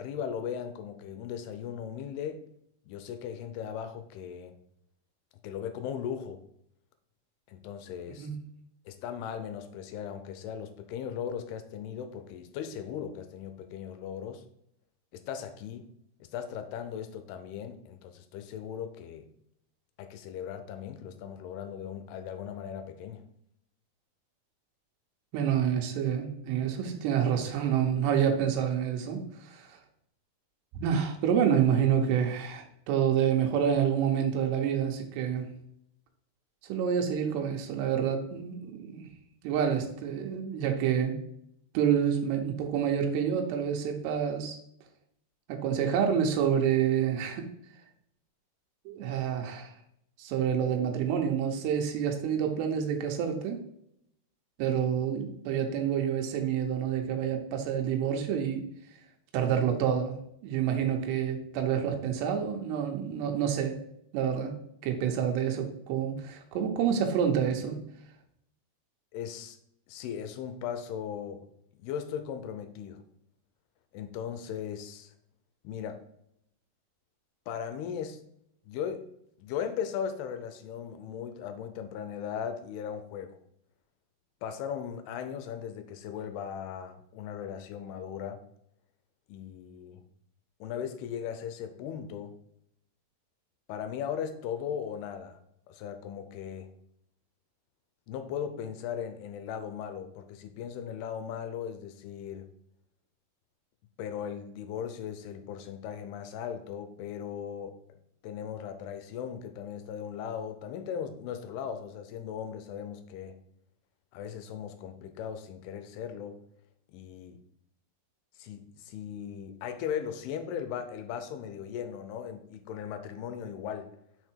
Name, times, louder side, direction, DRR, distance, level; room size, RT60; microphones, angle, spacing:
voice 1, 0.0-2.4 2.9-4.5 5.4-6.4 7.5-8.3 8.9-14.4 15.1-15.9 16.2-19.3 20.0-23.2 69.1-69.6 69.9-71.5 71.8-73.0 73.9-75.1 75.6-76.0 77.5-78.2 78.7-79.0 79.4-83.4 84.4-88.4 89.3-90.0 90.6-92.3 93.7-95.4 95.7-96.7 98.1-102.5 104.0-107.7 108.2-113.4 114.1-116.4 116.9-117.4 118.4-123.9, left 8 dB, 80° left, 8 dB, 2.6 m, -38 dB
voice 2, 25.3-29.7 30.8-35.5 36.7-39.1 39.4-41.2 41.7-44.6 45.5-47.5 48.9-49.7 50.2-53.6 54.6-58.6 59.3-60.2 60.4-63.7 64.1-64.5 64.8-67.8, right 8 dB, 85° right, 3 dB, 3.1 m, -28 dB
6.5 x 4.4 x 4.5 m, 0.74 s
omnidirectional pair, 4.8 m